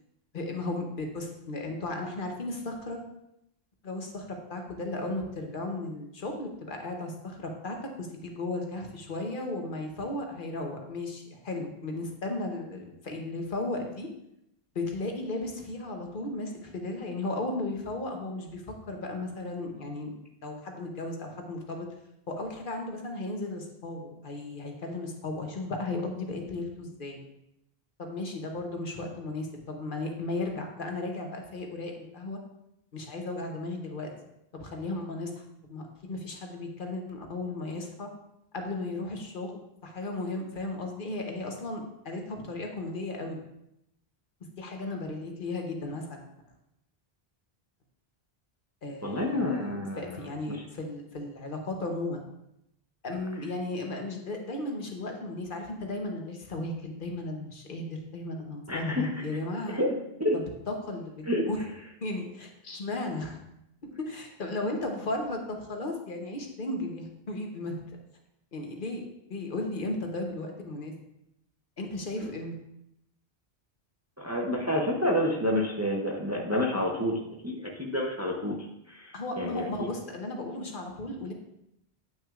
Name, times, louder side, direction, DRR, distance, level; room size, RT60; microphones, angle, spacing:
voice 1, 0.3-3.0 3.8-14.1 14.7-18.6 18.9-20.1 20.4-21.9 22.3-27.2 28.0-32.4 32.9-34.1 34.5-35.4 35.7-38.1 38.5-39.5 39.8-43.4 44.6-46.2 48.8-52.2 53.0-59.8 60.7-61.6 62.0-63.4 64.1-68.0 68.5-69.0 69.3-70.9 71.8-72.5 79.1-81.3, left 2 dB, 55° left, 2 dB, 1.1 m, -35 dB
voice 2, 49.0-50.6 58.7-59.1 59.7-60.4 61.3-61.5 72.2-72.3 74.2-79.9, left 1 dB, 20° right, 0 dB, 0.6 m, -29 dB
9.0 x 6.0 x 2.4 m, 0.82 s
omnidirectional pair, 1.0 m